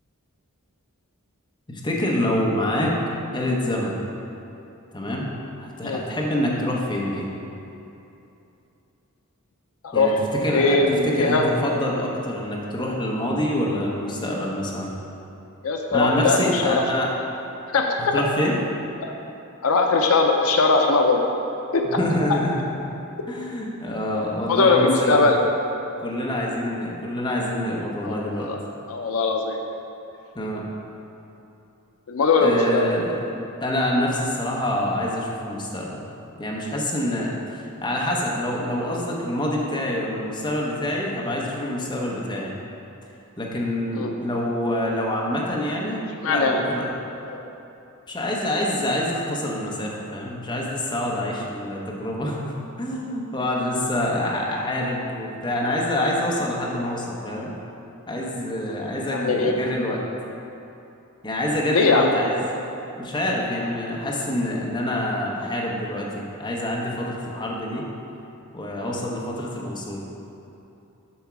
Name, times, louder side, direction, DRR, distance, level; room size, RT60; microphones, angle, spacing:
voice 1, 1.7-2.9 3.3-4.1 4.9-5.3 5.6-7.3 9.9-14.9 15.9-17.1 18.0-18.5 21.8-22.7 23.3-25.2 26.0-28.5 30.3-30.6 32.4-36.0 36.4-42.5 43.4-46.9 48.1-57.5 58.1-60.0 61.2-62.5 62.9-67.9 68.5-70.0, left 1 dB, 20° left, -3 dB, 0.8 m, -26 dB
voice 2, 9.8-10.2 10.5-11.4 15.6-17.1 17.7-18.0 19.0-19.1 19.6-21.2 21.7-21.8 24.5-25.4 28.0-28.6 28.9-29.6 32.1-32.9 43.9-44.1 46.2-46.6 47.3-47.4 59.1-59.5 61.7-62.1, left 3 dB, 70° left, 3 dB, 0.5 m, -20 dB
7.0 x 3.5 x 6.0 m, 2.9 s
head